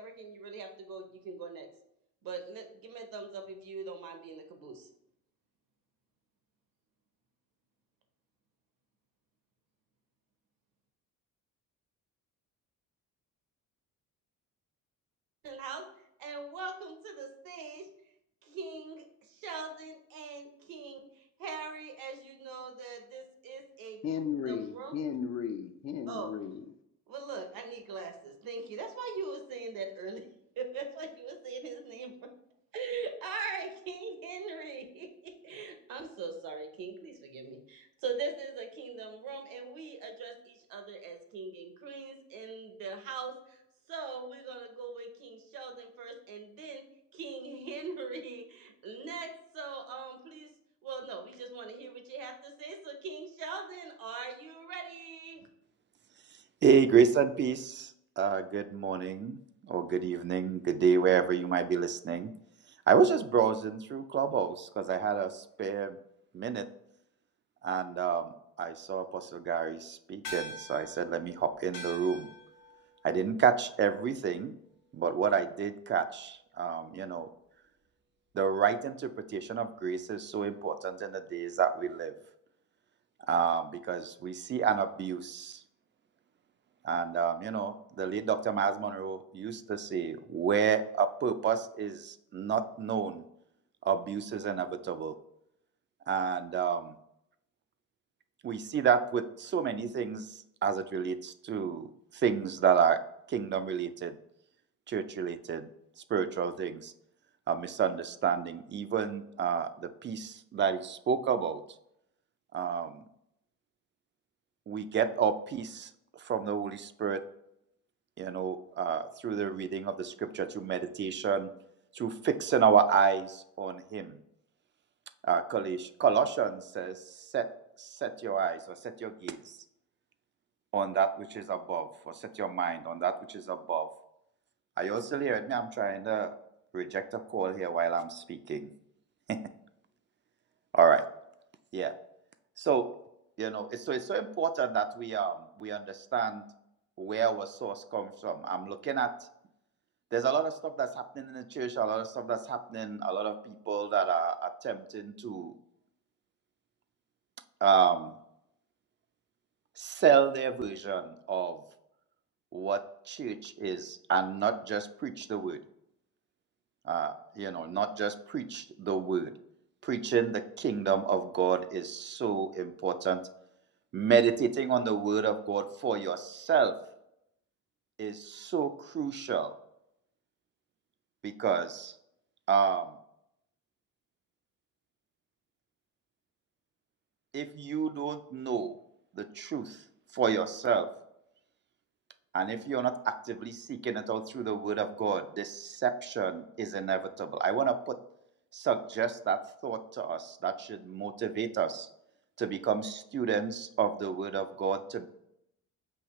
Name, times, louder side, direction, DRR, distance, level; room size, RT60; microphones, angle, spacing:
voice 1, 0.0-1.7 2.2-4.9 15.4-15.9 16.2-17.9 18.4-21.1 21.4-24.0 24.5-25.0 26.1-26.3 27.1-30.2 30.6-32.3 32.7-43.4 43.9-46.9 47.1-50.5 50.8-55.4, right 4 dB, 75° right, 6 dB, 0.9 m, -41 dB
voice 2, 24.0-26.6, left 7 dB, 50° left, 8 dB, 0.6 m, -35 dB
voice 3, 56.6-62.3 62.9-66.0 66.3-66.6 67.6-68.3 68.6-72.3 73.0-74.5 74.9-77.3 78.3-82.1 83.3-85.6 86.8-93.2 93.8-95.1 96.1-97.0 98.4-100.3 100.6-101.9 102.1-103.0 103.3-104.2 104.9-105.7 106.1-106.9 107.5-111.6 112.5-113.0 114.7-117.2 118.2-121.5 121.9-124.2 125.2-127.4 127.8-129.6 130.7-133.9 134.8-136.3 136.7-138.7 139.3-139.4 140.7-141.0 141.7-141.9 142.6-142.8 143.4-146.4 147.0-149.1 150.1-155.5 157.6-158.1 159.8-161.6 162.5-162.8 163.1-165.6 166.8-169.3 169.8-173.2 173.9-176.7 178.0-179.5 181.2-181.9 182.5-183.0 187.3-188.8 189.1-189.8 190.1-190.9 192.3-198.0 198.5-201.9 202.4-205.1, right 7 dB, 35° right, 11 dB, 0.4 m, -30 dB
sound 1, 70.2-74.9, left 1 dB, 85° left, 1.1 m, -46 dB
6.4 x 2.8 x 3.0 m, 0.77 s
cardioid pair, 85°, 34 cm